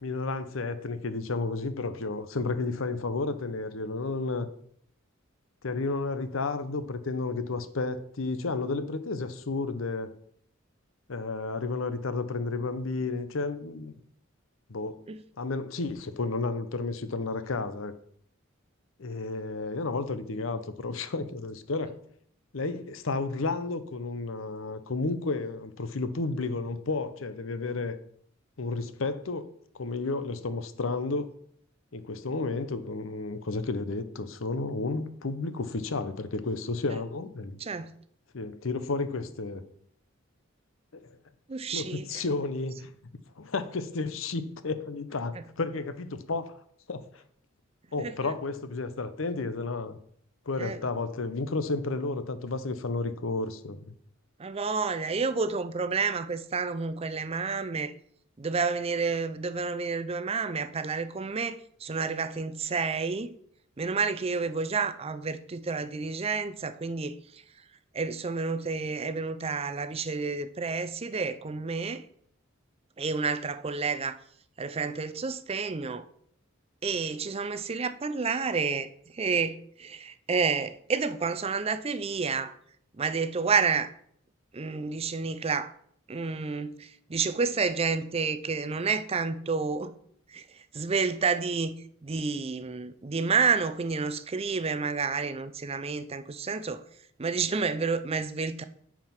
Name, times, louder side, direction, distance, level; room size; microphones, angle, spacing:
voice 1, 0.0-4.5 5.6-10.1 11.1-13.9 14.7-15.0 15.4-17.9 19.0-22.0 22.5-28.0 28.6-29.4 29.8-31.3 31.9-37.6 38.3-39.6 40.9-41.1 41.7-42.9 43.4-46.6 46.9-47.1 47.9-50.0 50.5-53.9, left 3 dB, 75° left, 0.8 m, -32 dB
voice 2, 37.6-37.9 41.5-42.2 48.0-48.3 50.6-50.8 54.4-57.9 58.4-63.4 63.8-67.4 67.9-72.0 73.0-74.2 74.6-76.1 76.8-82.6 83.0-84.0 84.5-85.7 86.1-89.9 90.3-91.8 92.0-96.8 97.2-98.6, right 5 dB, 30° right, 0.5 m, -30 dB
9.1 x 4.9 x 5.8 m
head